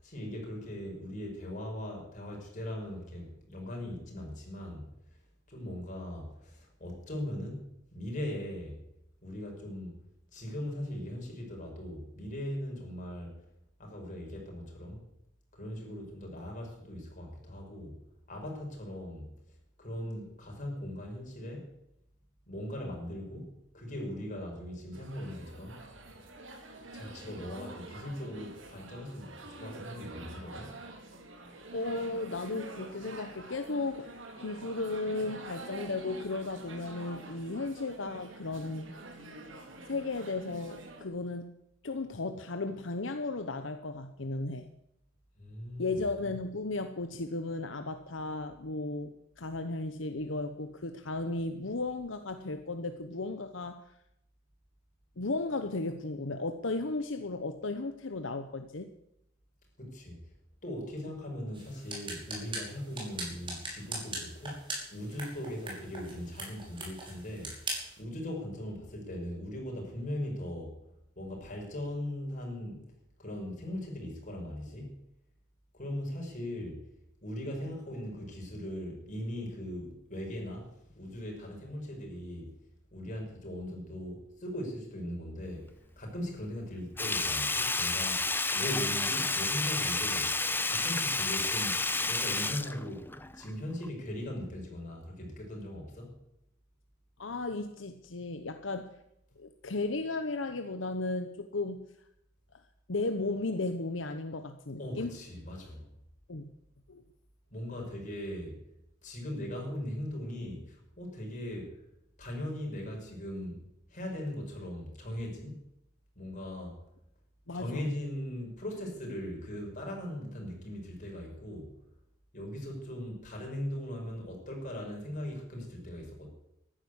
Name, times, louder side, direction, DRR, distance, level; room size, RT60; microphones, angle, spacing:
voice 1, 0.0-4.9 5.5-8.8 9.2-9.9 10.3-13.4 13.8-15.0 15.5-18.0 18.3-19.3 19.8-21.7 22.5-25.8 26.9-30.7 45.4-45.9 59.8-60.2 60.6-67.6 68.0-70.8 71.2-72.9 73.2-75.0 75.7-76.8 77.2-82.5 82.9-90.3 90.6-93.1 93.3-96.2 104.8-105.9 107.5-108.6 109.0-111.8 112.2-113.6 113.9-115.6 116.2-116.8 117.5-121.7 122.3-126.3, left 1 dB, 40° left, 0 dB, 6.0 m, -39 dB
sound 1, 24.9-41.1, right 2 dB, 75° right, 2.8 m, -47 dB
voice 2, 31.7-38.9 39.9-41.5 41.8-44.7 45.8-53.9 55.2-58.9 97.2-99.0 99.4-101.9 102.9-105.2 106.3-106.5 106.9-107.0 116.6-116.7 117.5-117.9, left 3 dB, 75° left, 8 dB, 0.9 m, -35 dB
sound 2, 61.5-68.0, right 2 dB, 25° right, 5.6 m, -41 dB
Sink (filling or washing), 87.0-93.5 93.8-93.9, left 3 dB, 10° left, 0.8 m, -30 dB
14.0 x 11.5 x 8.3 m, 0.81 s
head